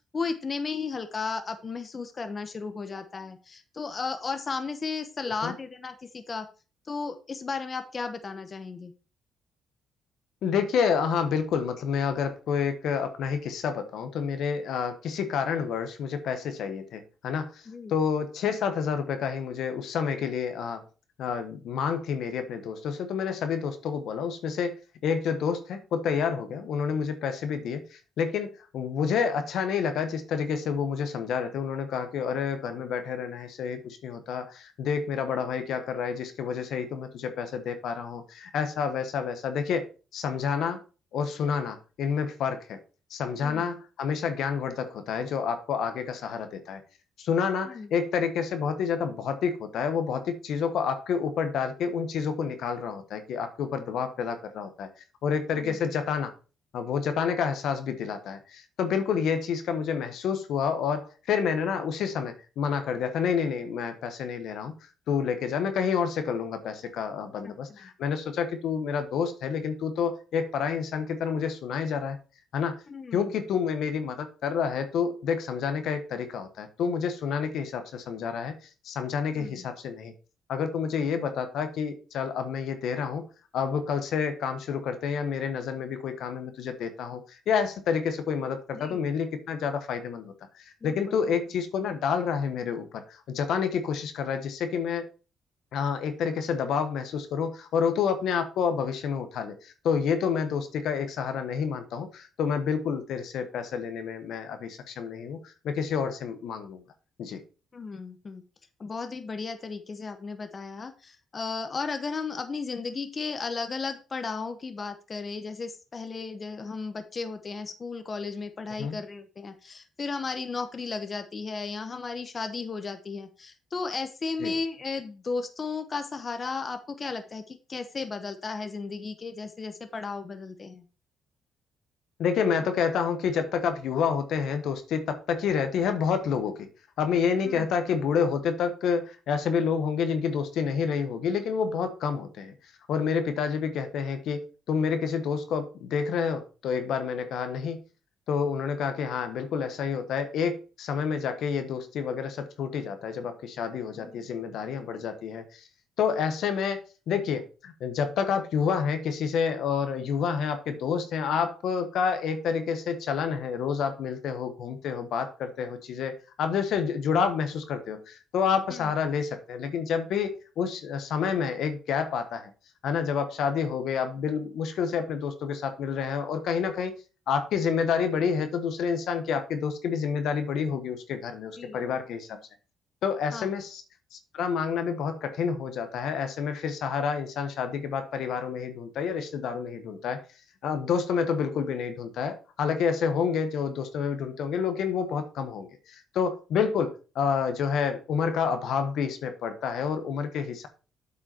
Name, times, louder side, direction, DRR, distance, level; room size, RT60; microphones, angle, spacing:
voice 1, 0.1-6.5 6.9-8.9 17.7-17.9 43.4-43.6 47.6-47.9 55.5-55.8 67.7-67.9 72.9-73.2 79.3-79.7 88.7-89.0 90.8-91.3 107.7-108.4 108.8-130.8 137.4-137.7 153.9-154.2 168.7-168.9 181.6-181.8 183.3-183.5, left 4 dB, 35° left, 9 dB, 1.0 m, -35 dB
voice 2, 10.4-17.5 17.9-20.8 21.2-24.8 25.0-39.9 40.1-40.8 41.1-42.8 43.1-46.8 47.2-54.9 55.2-56.3 56.7-64.7 65.1-72.2 72.5-72.8 73.1-78.5 78.8-80.1 80.5-83.2 83.5-90.3 90.8-95.1 95.7-106.8 107.2-107.4 118.8-119.0 124.4-124.5 132.2-136.7 137.0-142.5 142.9-147.8 148.3-155.6 156.0-172.5 172.8-176.9 177.3-182.4 183.0-183.8 184.1-190.2 190.6-196.9 197.1-200.7, left 6 dB, 75° left, 8 dB, 1.2 m, -29 dB
8.4 x 5.6 x 4.4 m, 0.34 s
cardioid pair, 90°, 0 cm